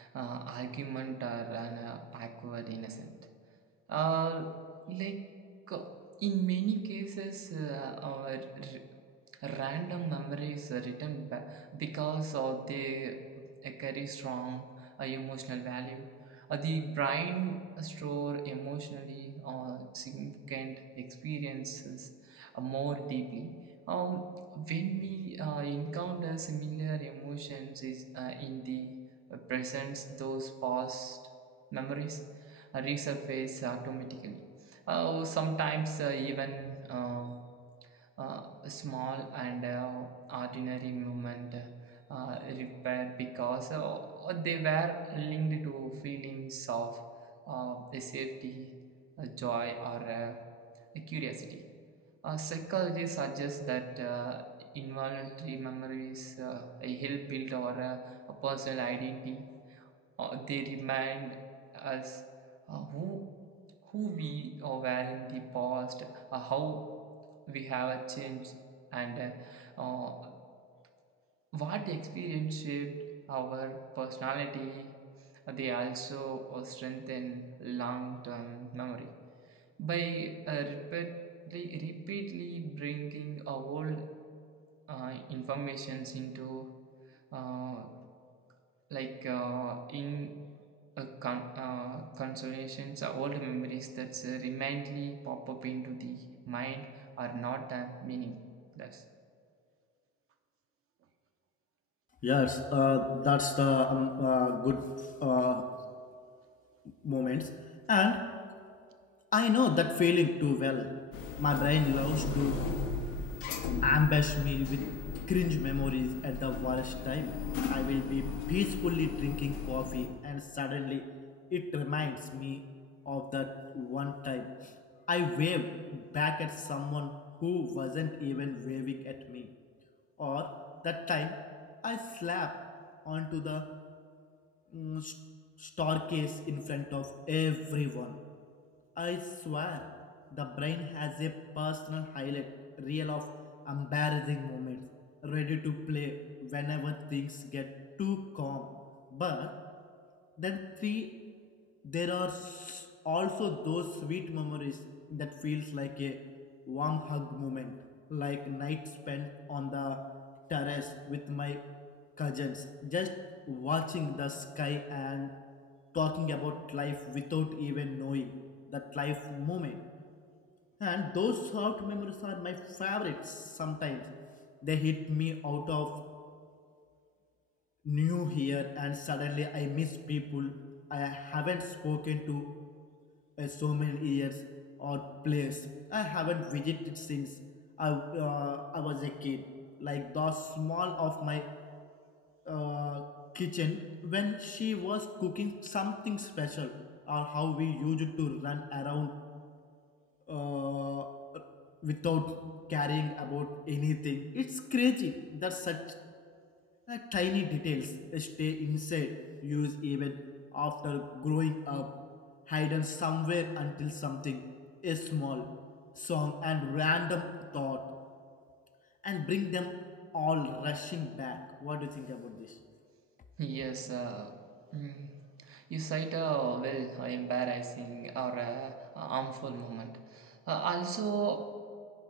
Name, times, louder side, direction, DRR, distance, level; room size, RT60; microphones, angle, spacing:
voice 1, 0.0-3.2 3.9-4.5 4.9-5.3 5.7-5.9 6.2-8.8 9.4-13.2 13.6-23.6 23.9-24.3 24.5-28.9 29.3-31.2 31.7-37.4 38.2-47.0 47.5-48.7 49.2-50.4 50.9-51.6 52.2-54.4 54.7-59.4 59.7-59.9 60.2-61.4 61.7-62.2 62.7-63.2 63.8-66.9 67.5-68.6 68.9-70.3 71.5-72.9 73.3-74.9 75.5-79.1 79.8-81.2 81.5-84.1 84.9-86.7 87.3-87.9 88.9-90.4 91.0-98.4 98.8-99.0 223.4-224.3 224.7-225.1 225.4-231.5, right 6 dB, 45° right, 8 dB, 0.6 m, -36 dB
voice 2, 102.2-105.7 106.8-107.5 107.9-108.3 109.3-110.9 111.4-112.6 113.8-114.9 115.3-117.4 117.7-121.1 121.5-122.6 123.1-124.7 125.1-127.2 127.4-129.5 130.2-130.5 130.8-131.4 131.8-132.6 133.1-133.7 134.7-135.2 135.6-138.2 139.0-139.9 140.3-143.3 143.7-144.8 145.2-147.7 148.0-148.7 149.1-149.6 150.4-151.1 151.8-154.8 155.1-156.2 156.7-157.7 158.1-160.0 160.5-161.6 162.2-163.2 163.5-165.3 165.9-168.3 168.7-169.8 170.8-174.1 174.6-176.0 177.8-180.6 180.9-182.5 183.4-184.4 184.8-187.4 187.8-189.4 189.8-191.5 192.5-193.1 193.3-196.7 197.1-199.1 200.3-201.4 201.8-202.4 202.7-205.8 206.9-210.2 210.5-211.9 212.5-214.4 214.8-215.5 216.0-217.9 219.0-219.7 220.1-222.6, left 5 dB, 25° left, 7 dB, 0.4 m, -33 dB
sound 1, 111.1-120.1, left 5 dB, 75° left, 0.7 m, -36 dB
10.5 x 4.9 x 3.7 m, 2.3 s
hypercardioid pair, 65°, 33 cm